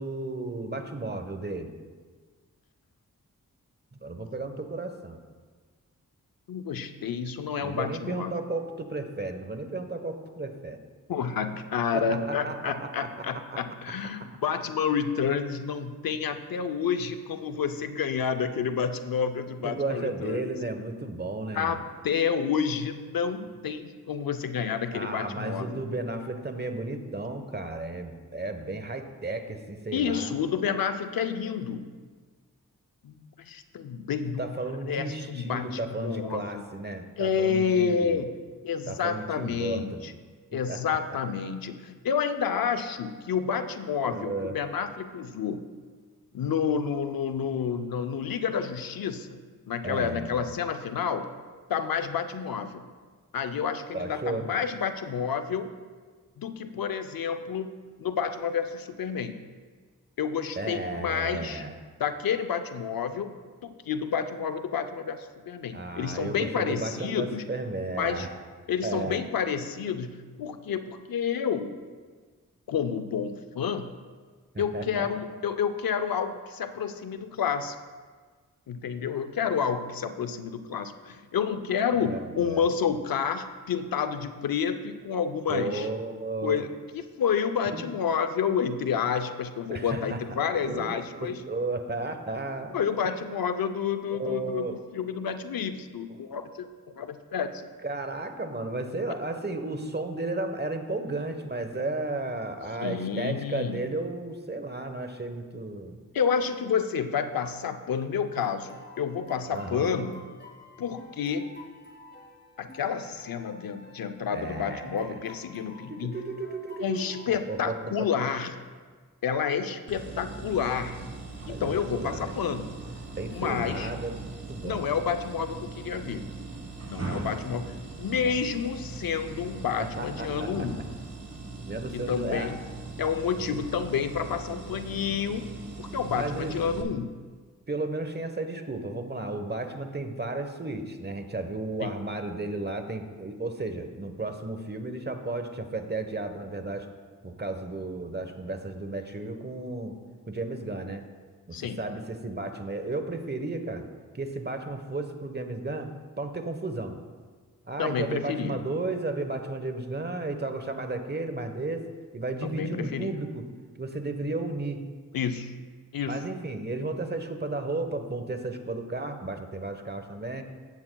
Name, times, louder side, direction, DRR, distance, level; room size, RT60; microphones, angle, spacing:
voice 1, 0.0-1.7 3.9-5.2 7.6-10.8 11.9-13.1 13.5-13.6 19.6-21.8 24.9-30.3 34.4-38.2 38.9-40.0 40.7-41.0 44.0-44.5 49.8-50.4 53.9-54.5 60.6-61.7 65.7-68.3 68.8-69.2 74.5-75.1 81.9-82.6 85.5-86.6 87.7-87.9 89.7-90.2 90.5-92.8 93.0-93.2 94.1-94.8 96.1-96.2 97.8-106.0 109.5-110.0 114.3-115.2 115.9-117.0 117.3-118.1 121.5-122.3 123.1-124.8 129.8-130.7 131.6-132.5 135.1-135.2 136.1-136.5 137.7-146.9 147.2-150.0 150.3-151.0 151.5-153.9 154.1-155.9 156.2-157.0 157.6-161.9 162.1-163.5 163.8-164.9 166.1-170.4, right 2 dB, 30° right, 7 dB, 1.0 m, -34 dB
voice 2, 6.5-8.3 11.1-20.4 21.5-25.8 29.9-31.9 33.0-34.4 34.9-36.6 37.2-38.3 38.6-40.1 40.5-45.7 46.3-49.4 49.7-51.3 51.7-52.8 53.3-55.7 56.4-57.7 58.0-59.4 60.2-61.6 62.0-63.3 63.6-67.4 68.0-68.3 68.7-71.7 72.7-73.9 74.6-77.8 78.7-85.9 86.4-91.4 92.7-96.7 97.0-97.5 102.8-103.8 106.1-110.2 110.8-111.5 112.6-116.2 116.8-118.6 119.2-121.1 121.4-122.8 123.3-123.9 124.6-126.3 126.9-130.8 131.9-132.6 133.0-135.5 135.8-137.2 141.8-141.9 151.5-151.8 157.8-158.6 162.4-163.2 165.1-165.6 165.9-166.2, left 7 dB, 85° left, 9 dB, 0.6 m, -29 dB
sound 1, 108.3-117.4, left 2 dB, 30° left, 2.2 m, -50 dB
sound 2, 119.9-136.8, right 3 dB, 45° right, 1.6 m, -40 dB
14.5 x 8.7 x 2.3 m, 1.5 s
cardioid pair, 50°, 34 cm